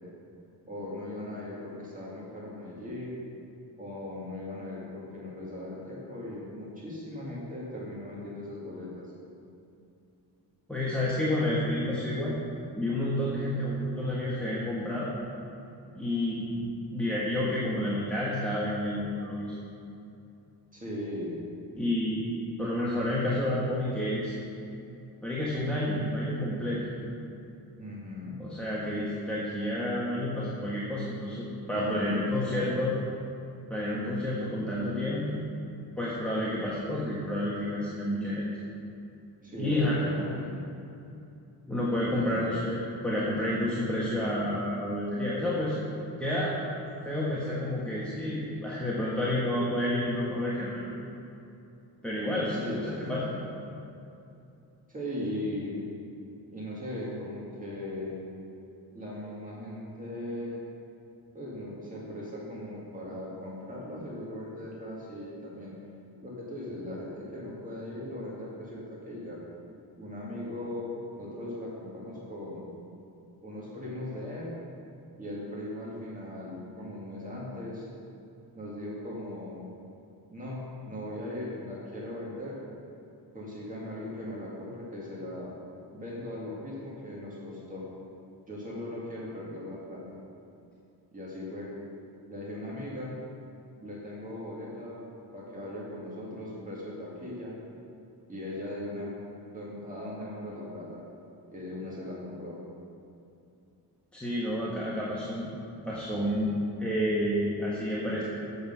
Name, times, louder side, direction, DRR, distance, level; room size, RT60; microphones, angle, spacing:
voice 1, 0.7-3.2 3.8-9.1 20.7-21.4 27.8-28.4 31.7-32.8 39.4-40.6 42.1-42.4 52.5-53.3 54.9-55.8 56.5-58.2 58.9-60.6 61.3-65.8 66.2-69.4 70.0-72.7 73.4-74.5 75.2-77.9 78.5-79.6 80.3-82.6 83.3-85.5 85.9-87.8 88.5-90.0 91.1-91.7 92.3-93.2 93.8-95.0 95.3-97.6 98.3-99.1 99.5-101.0 101.5-102.6, left 1 dB, 20° right, -6 dB, 2.2 m, -38 dB
voice 2, 10.7-12.4 12.8-15.1 16.0-19.5 21.8-22.3 22.6-24.3 25.2-26.8 28.4-32.9 33.7-35.4 36.0-38.5 39.5-40.0 41.7-45.8 46.2-46.5 47.0-50.7 52.0-53.4 104.1-105.5 105.8-106.5 106.8-108.2, left 1 dB, 5° left, -8 dB, 1.3 m, -30 dB
8.2 x 6.7 x 5.5 m, 2.7 s
cardioid pair, 120°, 40 cm